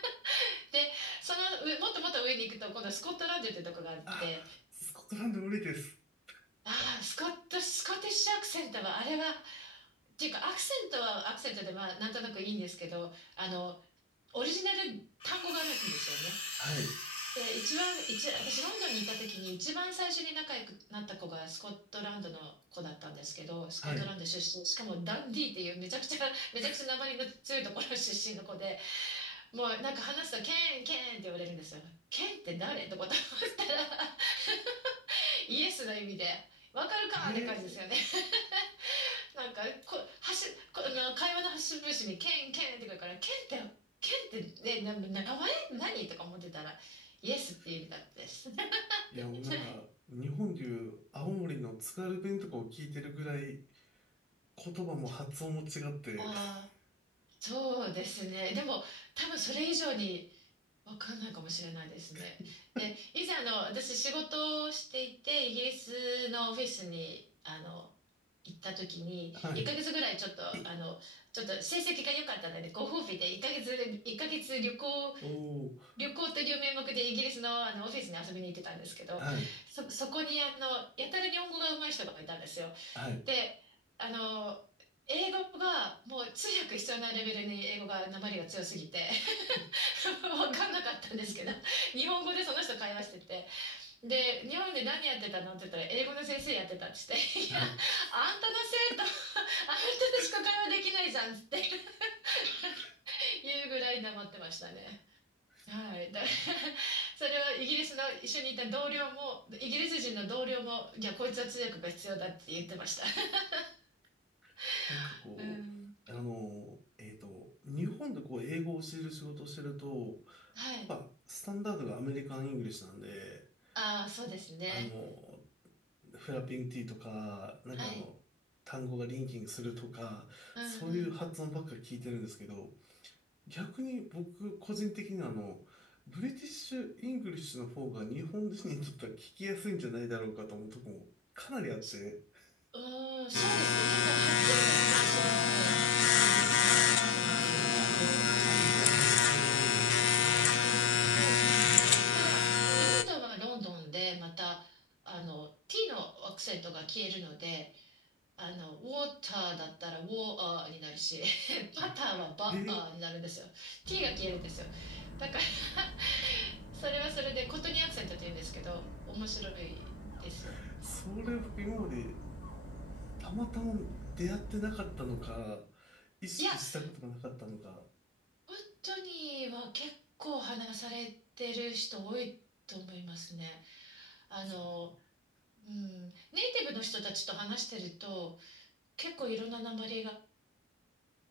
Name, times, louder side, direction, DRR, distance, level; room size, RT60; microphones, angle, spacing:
voice 1, 0.0-4.6 6.6-9.9 10.2-13.7 14.3-15.0 15.2-16.7 17.4-20.6 20.9-31.8 32.1-43.7 44.0-49.7 56.2-56.6 57.4-60.5 60.9-67.2 67.4-67.9 68.6-75.3 76.0-83.5 84.0-84.6 85.1-104.9 105.7-113.7 114.6-115.9 120.5-120.9 123.7-124.9 127.7-128.0 130.5-131.1 141.8-141.9 142.7-147.9 148.4-148.9 151.1-154.8 155.1-157.9 158.4-170.5 170.8-170.9 171.2-171.3 176.4-176.8 178.5-179.9 180.2-181.1 181.4-182.3 182.7-184.9 185.6-188.7 189.0-190.1, right 2 dB, 25° right, -1 dB, 3.0 m, -37 dB
voice 2, 4.1-4.5 4.8-5.9 16.6-16.9 23.8-24.1 26.6-26.8 37.2-37.8 49.1-53.6 54.6-56.6 62.1-62.3 69.4-69.7 75.2-75.9 79.2-79.5 82.9-83.2 97.5-98.0 100.2-100.3 102.7-102.9 105.5-105.7 114.4-114.5 114.9-115.6 116.1-120.5 120.9-123.4 124.7-125.4 126.1-128.1 128.7-133.1 133.5-141.0 141.4-142.5 147.3-150.8 162.5-162.8 170.4-172.1 173.2-177.8 184.4-184.5, left 1 dB, ahead, -1 dB, 2.0 m, -41 dB
sound 1, 15.2-19.5, left 2 dB, 30° left, 1.7 m, -40 dB
sound 2, 143.3-153.0, left 8 dB, 75° left, 0.5 m, -27 dB
Dog, 163.8-175.4, equal, 55° left, 1.9 m, -45 dB
10.5 x 5.2 x 2.4 m, 0.35 s
head